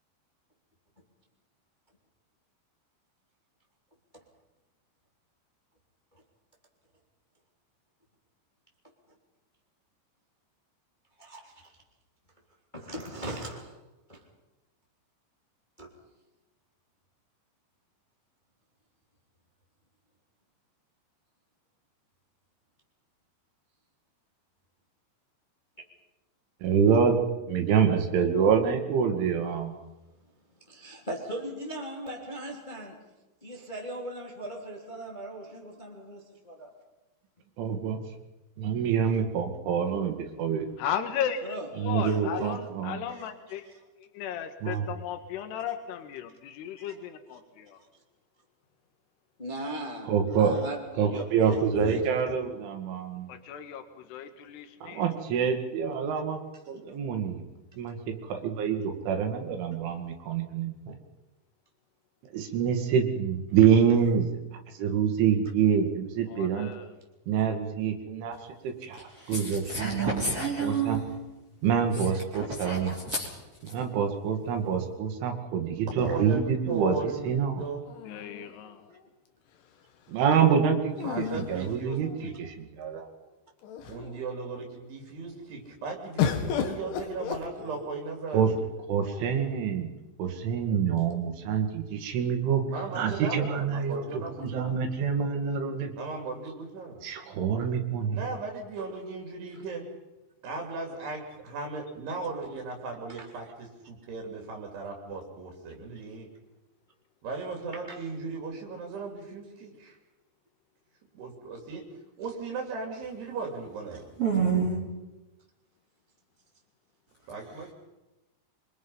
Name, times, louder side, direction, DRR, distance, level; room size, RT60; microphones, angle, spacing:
voice 1, 11.2-11.7 12.7-13.7 14.1-14.3 15.8-15.9 30.7-33.0 33.4-36.7 41.4-41.7 42.0-42.2 43.1-43.3 43.6-43.7 46.9-47.0 49.4-51.8 99.5-99.6 103.2-103.3 107.9-108.0, right 1 dB, 10° left, 0 dB, 2.7 m, -39 dB
voice 2, 26.6-27.2 27.5-29.7 37.6-38.0 38.6-40.7 41.8-43.0 44.6-44.9 50.1-50.6 51.0-53.3 54.8-56.4 56.7-57.4 57.8-61.0 62.3-64.3 64.7-66.7 67.3-68.4 68.6-71.0 71.6-73.0 73.6-77.6 80.1-82.1 82.4-82.5 82.8-83.1 88.3-88.5 88.9-89.9 90.2-92.7 92.9-95.9 97.0-98.2, right 7 dB, 90° right, 5 dB, 4.7 m, -26 dB
voice 3, 40.8-41.6 41.8-43.6 44.1-47.8 53.3-55.0 66.3-66.9 78.1-78.8, left 8 dB, 65° left, 7 dB, 3.7 m, -35 dB
voice 4, 51.5-52.4 76.0-77.8 81.0-82.3 83.9-88.6 92.7-94.8 95.9-97.0 98.1-99.8 100.4-106.3 107.2-110.0 111.1-114.0 117.3-117.7, right 3 dB, 65° right, 2 dB, 4.6 m, -37 dB
voice 5, 69.2-71.1 72.3-73.3 114.2-114.8, right 5 dB, 30° right, -3 dB, 4.0 m, -29 dB
sound 1, 77.9-79.0 81.0-82.5 83.2-83.3 83.6-84.2 86.2-88.1 89.0-89.7, left 8 dB, 85° left, 4.4 m, -33 dB
26.0 x 25.0 x 5.6 m, 1.0 s
omnidirectional pair, 5.3 m